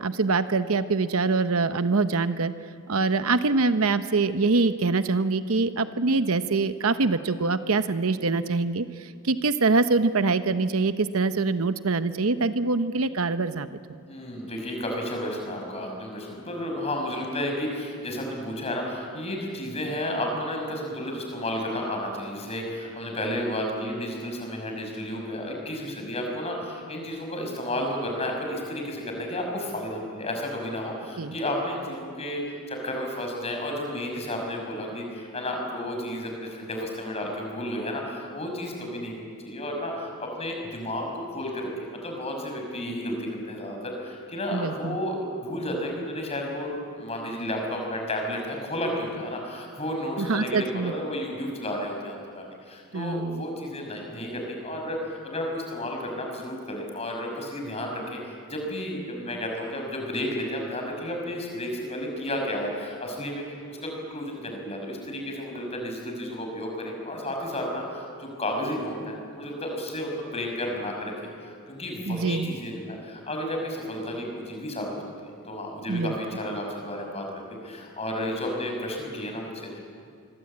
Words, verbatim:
आपसे बात करके आपके विचार और अ, अनुभव जानकर। और आखिर में मैं आपसे यही कहना चाहूँगी कि अपने जैसे काफ़ी बच्चों को आप क्या संदेश देना चाहेंगे कि किस तरह से उन्हें पढ़ाई करनी चाहिए, किस तरह से उन्हें नोट्स बनाने चाहिए ताकि वो उनके लिए कारगर साबित हो? हुँ, देखिए काफ़ी अच्छा प्रश्न है आपका अपने प्रश्न पर हाँ, मुझे लगता है कि जैसे आपने पूछा है ना, ये जो चीज़ें हैं आपको ना इनका संतुलित इस्तेमाल करना आना चाहिए। जैसे हमने पहले भी बात की है डिजिटल समय है, डिजिटल युग है, इक्कीसवीं सदी है, आपको ना इन चीज़ों का इस्तेमाल तो करना है पर इस तरीके से करना है कि आपको फ़ायदा मिले। ऐसा कभी ना हो जी। कि आप ना इन चीज़ों के चक्कर में फँस जाएँ और जो मेन जैसे आपने बोला कि है ना, तो वो चीज़ अपने ठंडे-बस्ते में डाल के भूल गए, है ना? वो चीज़ कभी नहीं होनी चाहिए और ना अपने दिमाग को खोल के रखें। मतलब बहुत से व्यक्ति यही गलती करते हैं ज़्यादातर कि ना बिल्कुल। वो भूल जाते हैं कि उन्होंने शायद वो मान लीजिए लैपटॉप है, टैबलेट है, खोला क्यों था, है ना? वो नोट्स हाँ, करने के लिए सच खोला में। था, वो यूट्यूब चला रहे होते हैं अंदर जाके। तो हाँ, वो चीज़ें नहीं नहीं करनी और अगर आपको इस्तेमाल करना है, आप ज़रूर करें और बस ये ध्यान रखें, जब भी मैं कहता हूँ कि आप जब ब्रेक लेते हैं, आप ध्यान रखिएगा आपने इस ब्रेक से पहले किया क्या है? असली में उसका कंक्लूज़न क्या निकला है? तो इस तरीके से मुझे लगता है डिजिटल चीज़ों का उपयोग करें और साथ ही साथ ना जो कागज़ी नोट है, मुझे लगता है उससे मतलब ब्रेक वगैरह बना के रखें, क्योंकि जी। वही चीज़ें जो है आगे जाके सफलता की कुंजी भी साबित होती है। तो हाँ, मुझे भी काफ़ी अच्छा बिल्कुल। लगा आपसे इस बारे में बात करके और जो आपने प्रश्न किए ना मुझसे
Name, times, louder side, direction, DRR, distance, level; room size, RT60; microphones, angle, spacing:
voice 1, 0.0-2.5 2.9-13.8 31.2-31.3 44.5-45.0 50.2-50.9 52.9-53.4 72.1-72.5 75.9-76.1, right 3 dB, 80° right, 11 dB, 0.9 m, -24 dB
voice 2, 14.1-79.8, left 1 dB, 30° left, 2 dB, 5.9 m, -32 dB
25.5 x 22.0 x 8.7 m, 2.2 s
head